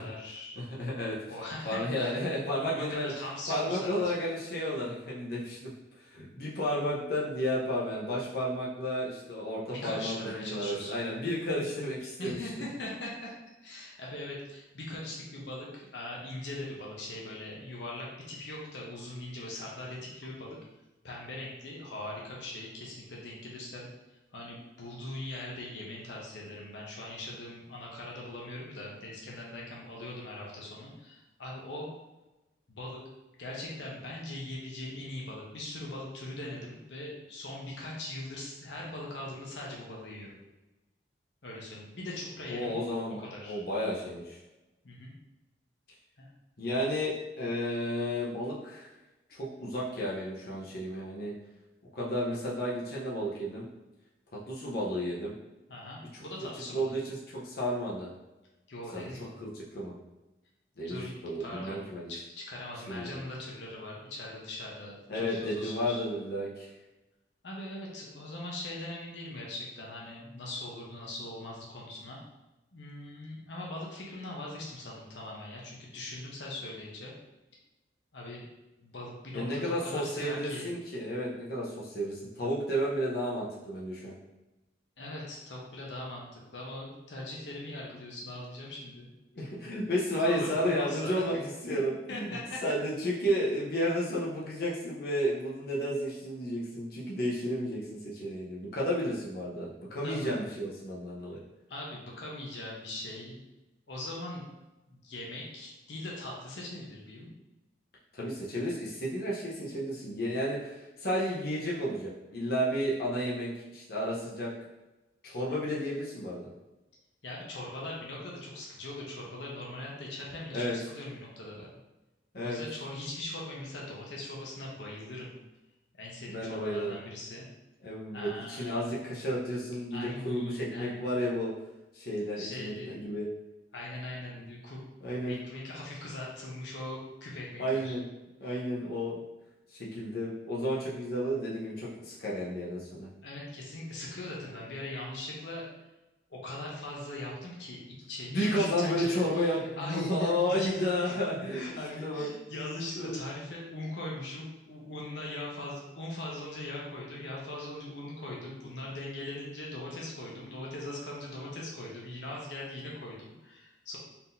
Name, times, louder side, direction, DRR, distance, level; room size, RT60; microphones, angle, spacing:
voice 1, 0.0-0.6 1.3-2.1 2.6-4.1 9.7-11.0 12.2-13.3 13.6-20.6 21.0-23.9 24.3-31.9 32.7-33.0 33.4-40.4 41.4-42.7 43.2-43.6 44.8-45.1 46.2-46.3 55.7-56.9 58.7-59.5 60.8-61.1 61.4-61.8 62.1-66.0 67.4-72.2 72.7-77.1 78.1-78.4 78.8-80.6 85.0-89.1 90.1-91.2 91.7-91.8 92.1-92.6 100.0-100.4 101.7-103.4 103.9-104.4 104.9-107.3 117.2-121.7 122.4-125.4 126.0-127.5 128.1-128.9 129.9-131.1 132.4-133.1 133.7-134.8 135.2-137.9 143.2-145.6 146.3-147.8 148.1-164.0, left 1 dB, 85° left, -3 dB, 0.9 m, -41 dB
voice 2, 0.6-1.2 1.6-3.1 3.5-5.7 6.0-12.4 42.5-43.2 43.5-44.4 46.6-48.9 49.3-51.3 51.9-53.7 54.5-55.3 56.1-56.2 56.7-58.1 58.9-59.1 59.4-59.9 60.8-62.1 62.9-63.2 65.1-66.7 79.3-84.1 89.3-101.4 108.1-114.5 115.2-116.5 120.5-120.7 122.3-122.6 126.3-127.0 127.8-131.5 131.9-133.3 135.0-135.3 137.6-138.1 138.4-139.2 139.7-143.1 148.3-151.6 152.0-152.3 152.9-153.1, equal, 60° left, -5 dB, 0.9 m, -32 dB
4.3 x 3.7 x 2.7 m, 1.0 s
head